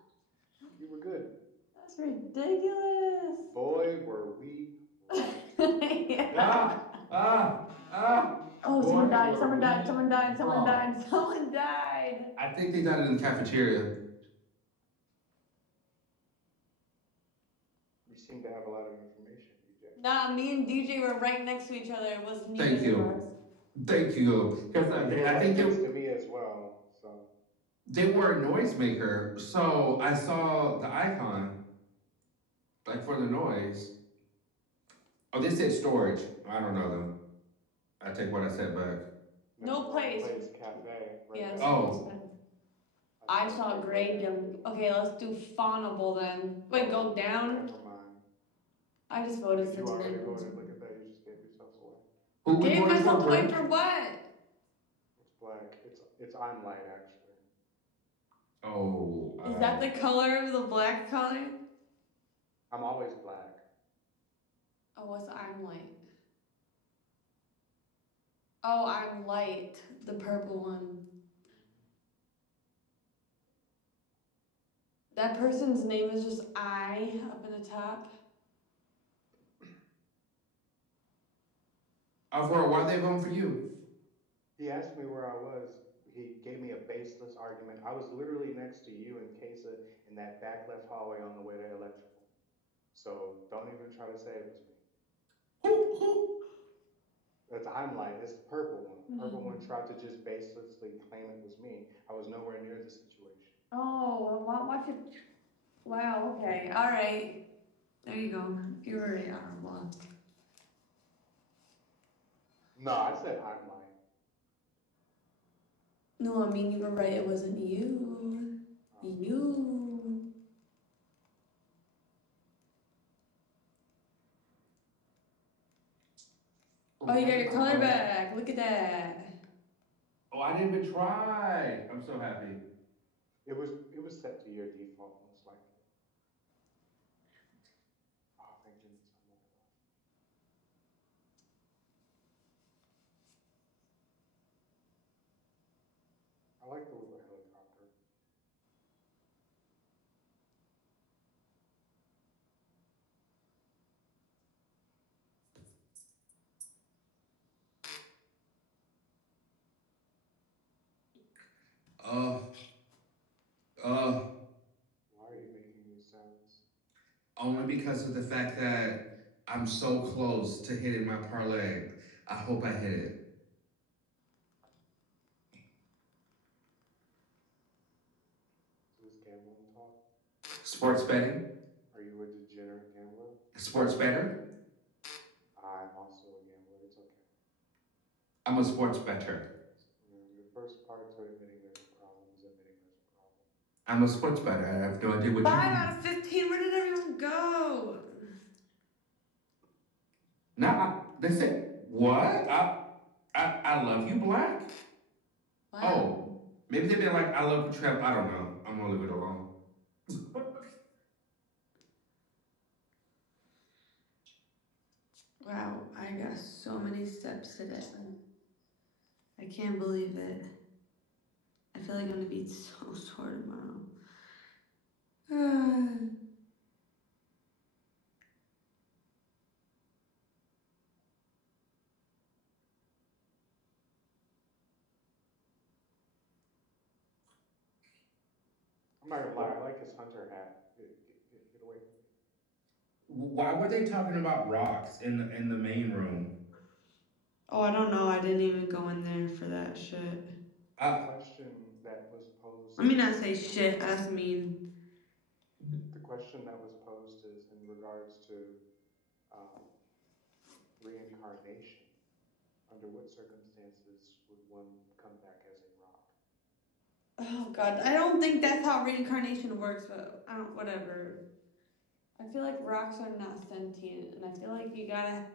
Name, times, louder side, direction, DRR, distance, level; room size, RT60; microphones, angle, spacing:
voice 1, 0.7-1.3 3.5-4.7 5.0-5.4 6.1-6.2 18.1-19.5 19.8-19.9 24.9-26.8 27.0-27.3 39.6-41.7 43.2-44.3 46.7-47.1 47.4-48.2 49.6-52.0 55.4-57.4 62.7-63.5 71.5-71.6 79.6-79.8 84.6-85.8 86.1-91.9 93.0-94.7 97.5-103.5 112.8-113.9 118.9-119.1 133.5-135.6 138.4-138.9 146.6-147.9 165.1-166.6 179.0-179.9 181.9-183.3 185.6-186.9 190.1-191.7 192.0-192.9 193.2-193.3 239.0-240.5 240.8-240.9 241.6-241.8 250.8-253.0 253.4-253.6 255.9-258.5 259.3-259.5 260.8-261.7 262.7-264.2 264.5-265.9, right 1 dB, 10° right, 2 dB, 0.5 m, -43 dB
voice 2, 1.8-3.4 5.1-6.5 7.9-8.0 8.6-12.3 20.0-23.2 39.6-40.4 41.3-42.3 43.3-47.7 49.1-50.4 52.6-54.2 59.4-61.5 65.0-65.9 68.6-71.0 75.1-78.0 99.1-99.4 103.7-105.0 105.9-107.4 108.0-109.9 116.2-118.5 119.0-120.2 127.1-129.3 157.8-158.0 162.5-162.7 180.4-180.6 185.0-185.2 195.4-198.4 204.7-204.8 205.7-206.0 215.4-218.1 219.4-220.5 221.7-224.5 225.3-226.2 247.5-250.3 252.8-254.5 267.2-271.2 272.2-275.2, left 4 dB, 50° left, 5 dB, 0.6 m, -32 dB
voice 3, 6.3-6.7 7.1-7.5 7.9-8.3 8.8-9.9 10.4-10.7 12.4-13.9 22.6-23.1 23.7-25.7 27.9-31.6 32.9-33.9 35.3-37.1 38.0-39.0 41.6-41.9 52.4-53.5 58.6-59.7 82.3-83.5 95.6-96.2 127.0-127.3 127.7-127.8 130.3-132.6 162.0-162.4 163.8-164.2 167.4-169.0 169.5-173.1 180.6-181.4 183.5-184.3 188.5-189.4 193.9-195.8 200.6-200.9 201.2-201.5 201.9-202.7 203.3-204.6 205.8-206.1 206.7-209.4 210.1-210.7 243.1-246.3 250.8-251.1 255.6-255.8, right 2 dB, 80° right, 0 dB, 0.8 m, -29 dB
2.4 x 2.0 x 2.8 m, 0.79 s
hypercardioid pair, 55°, 36 cm